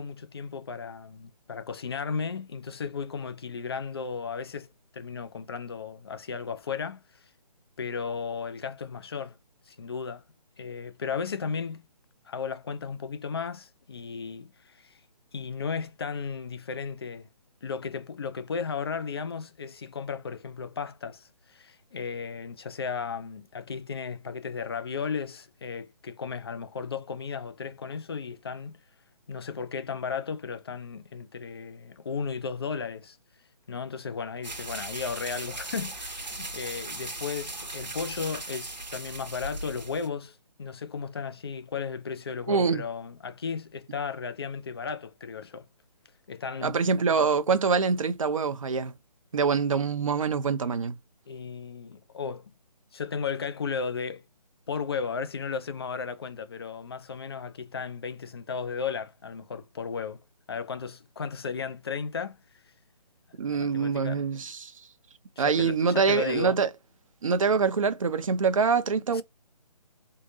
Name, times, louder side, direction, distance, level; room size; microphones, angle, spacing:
voice 1, 0.0-7.0 7.8-9.4 9.7-10.2 10.6-11.9 12.3-15.0 15.3-17.3 17.6-28.8 29.3-33.2 33.7-45.7 46.3-46.8 51.3-52.5 52.9-54.2 54.7-60.2 60.5-62.4 63.5-64.2 65.4-66.6 69.1-69.2, left 5 dB, 35° left, 0.5 m, -35 dB
sound 1, 34.4-40.1, right 2 dB, 90° right, 1.0 m, -38 dB
voice 2, 42.5-42.8 46.6-48.9 49.3-50.9 63.4-64.9 65.4-66.7 67.2-69.2, right 5 dB, 50° right, 0.6 m, -25 dB
3.7 x 2.5 x 2.7 m
figure-of-eight pair, 145°, 21 cm